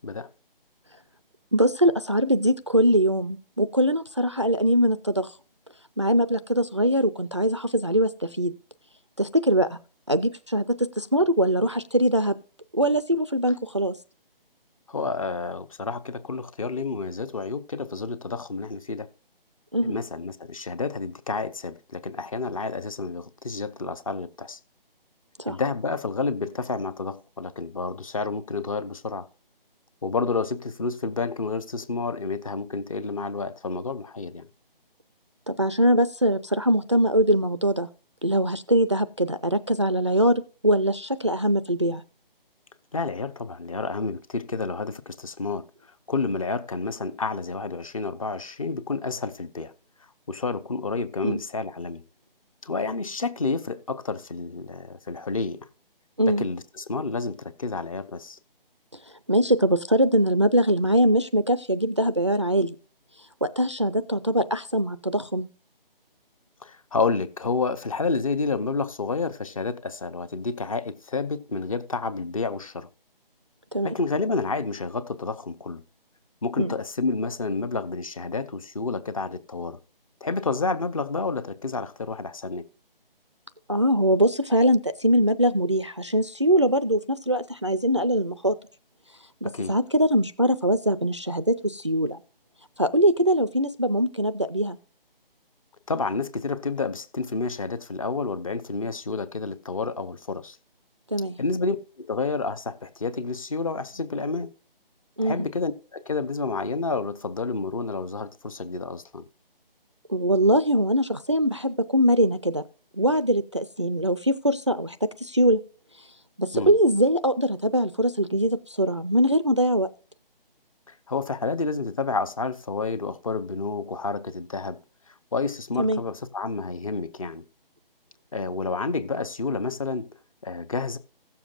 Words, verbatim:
بدأ. بُص الأسعار بتزيد كل يوم، وكلنا بصراحة قلقانين من التضخم، معايا مبلغ كده صغير وكنت عايزة أحافظ عليه وأستفيد، تفتكر بقى أجيب شهادات استثمار والّا أروح أشتري دهب والّا أسيبه في البنك وخلاص؟ هو آآ وبصراحة كده كل اختيار ليه مميزات وعيوب كده في ظل التضخم اللي إحنا فيه ده. اهم. مثلًا، مثلًا الشهادات هتدّيك عائد ثابت، لكن أحيانًا العائد أساسًا ما بيغطيش زيادة الأسعار اللي بتحصل. صح. الدهب بقى في الغالب بيرتفع مع التضخم، ولكن برضه سعره ممكن يتغير بسرعة. وبرضه لو سِبت الفلوس في البنك من غير استثمار قيمتها ممكن تقل مع الوقت، فالموضوع محير يعني. طب عشان أنا بس بصراحة مهتمة أوي بالموضوع ده، لو هاشتري دهب كده أركّز على العيار والّا الشكل أهم في البيع؟ لا العيار طبعًا، العيار أهم بكتير كده لو هدفك استثمار. كل ما العيار كان مثلًا أعلى زي واحد وعشرين، أربعة وعشرين بيكون أسهل في البيع، وسعره يكون قريب كمان من إمم. السعر العالمي. هو يعني الشكل يفرق أكتر في ال في الحُلي يعني، لكن إمم. الاستثمار لازم تركّزي على العيار بس. ماشي، طب افترض إن المبلغ اللي معايا مش مكفّي أجيب دهب عيار عالي، وقتها الشهادات تعتبر أحسن مع التضخم؟ هاقول لِك، هو في الحالة اللي زي دي لو المبلغ صغير فالشهادات أسهل وهتدّيكِ عائد ثابت من غير تعب البيع والشرا، تمام. لكن غالبًا العائد مش هيغطي التضخم كله. ممكن إمم. تقسّمي مثلًا المبلغ بين الشهادات وسيولة كده على الطوارئ. تحبي توزّعي المبلغ بقى والّا تركّزي على اختيار واحد أحسن لِك؟ آه، هو بُص فعلًا تقسيم المبلغ مريح عشان السيولة برضه، وفي نفس الوقت إحنا عايزين نقلل المخاطر، بس أكيد. ساعات كده أنا مش باعرف أوزّع بين الشهادات والسيولة، فقُل لي كده لو في نسبة ممكن أبدأ بيها؟ طبعًا ناس كتيرة بتبدأ بستين في المية شهادات في الأول وأربعين في المية سيولة كده للطوارئ أو الفُرَص. تمام. النسبة دي ممكن تتغيّر حسب احتياجِك للسيولة وإحساسِك بالأمان. تحبّي إمم. كده نبدأ كده بنسبة معيّنة والّا تفضّلي المرونة لو ظهرت فرصة جديدة أصلًا؟ والله هو أنا شخصيًا باحب أكون مرنة كده، وأعدل التقسيم لو في فرصة أو احتجت سيولة، بس قُل إمم. لي إزاي أقدر أتابع الفرص الجديدة بسرعة من غير ما أضيّع وقت؟ هو في الحالات دي لازم تتابعي أسعار الفوايد وأخبار البنوك وحركة الدهب، وأي استثمار تمام. طبعًا بصفة عامة هيهمِّك يعني. آآ ولو عندِك بقى سيولة مثلًا آآ جاهزة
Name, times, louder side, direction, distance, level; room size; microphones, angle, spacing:
voice 1, 1.5-5.3 6.0-8.1 8.4-8.5 9.2-9.8 10.1-10.7 11.0-12.3 12.7-14.0 19.7-20.0 25.4-25.6 35.5-37.9 38.2-42.0 51.2-51.4 56.2-56.5 59.3-62.8 63.4-65.5 73.7-73.9 76.6-76.7 83.7-88.5 89.4-92.2 92.8-94.8 101.1-101.4 105.2-105.5 110.1-112.6 112.9-115.6 116.4-119.9 125.8-126.0, equal, 30° right, 0.4 m, -22 dB
voice 2, 14.9-19.1 19.8-24.6 25.5-29.3 30.0-34.5 42.9-45.7 46.1-49.7 50.3-52.0 52.6-55.6 56.3-58.4 66.6-72.9 73.8-75.8 76.4-79.8 80.2-82.7 89.5-89.8 95.9-100.6 101.4-104.5 105.2-109.2 116.5-116.8 120.9-124.8 125.3-127.4 128.3-130.1 130.4-131.0, left 4 dB, 35° left, 0.8 m, -29 dB
17.0 x 7.2 x 2.4 m
figure-of-eight pair, 160°, 29 cm